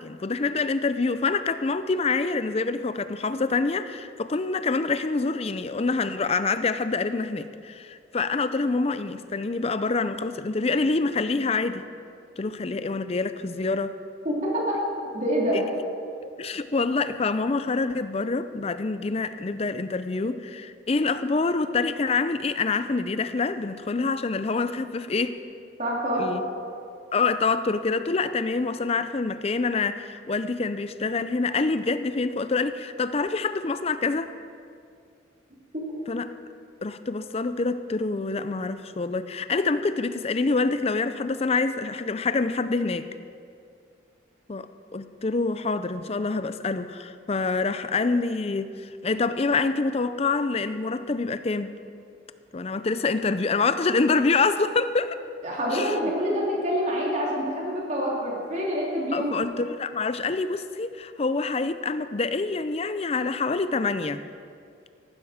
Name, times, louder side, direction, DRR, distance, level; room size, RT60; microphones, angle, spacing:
voice 1, 0.0-11.8 12.4-14.0 16.2-25.4 26.2-26.4 27.1-34.3 36.1-36.3 36.8-43.1 44.5-44.7 44.9-51.7 52.5-55.2 55.7-55.9 59.1-64.2, left 3 dB, 30° left, 12 dB, 0.5 m, -26 dB
voice 2, 14.2-14.8 15.1-15.6 25.8-26.4 55.4-59.3, equal, 40° right, -4 dB, 3.0 m, -26 dB
14.5 x 11.5 x 5.0 m, 2.3 s
head